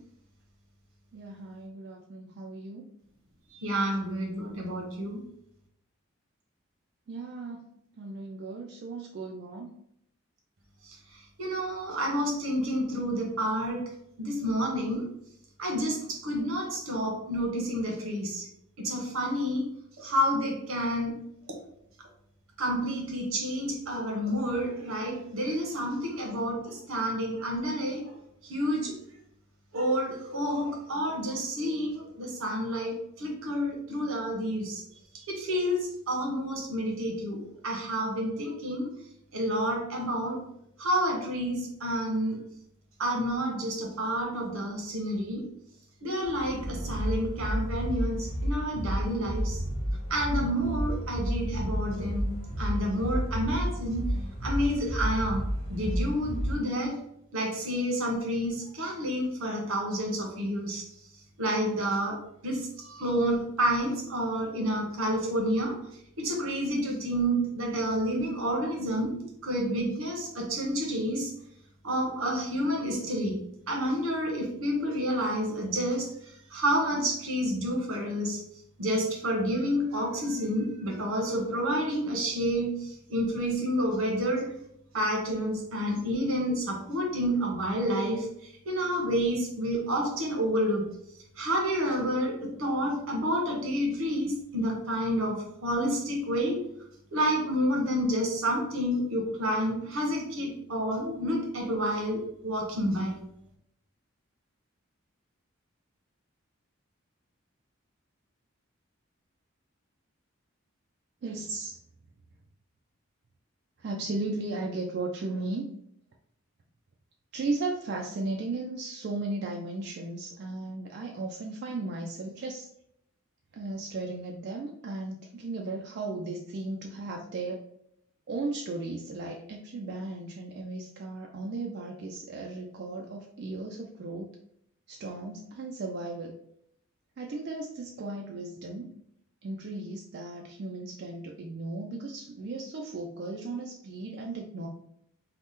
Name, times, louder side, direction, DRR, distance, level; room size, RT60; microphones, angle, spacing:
voice 1, 1.1-2.9 7.1-7.7 8.0-9.7 111.2-111.8 113.8-115.7 117.3-122.7 123.5-127.6 128.3-134.3 134.9-136.4 137.2-138.9 139.4-144.7, right 2 dB, 55° right, 0 dB, 0.3 m, -36 dB
voice 2, 3.6-5.2 11.4-13.9 14.2-15.1 15.6-18.5 18.8-19.7 20.0-21.2 21.5-21.6 22.6-28.2 28.4-29.0 29.7-34.8 35.3-38.9 39.3-40.4 40.8-42.4 43.0-45.5 46.0-49.6 50.1-54.1 54.4-57.0 57.3-60.8 61.4-65.8 66.2-71.3 71.8-73.4 73.7-76.1 76.5-78.4 78.8-84.5 84.9-90.8 91.4-96.6 97.1-103.2, equal, 85° right, 1 dB, 0.8 m, -29 dB
sound 1, 46.2-56.6, equal, 30° left, 0.9 m, -31 dB
2.8 x 2.0 x 3.4 m, 0.72 s
head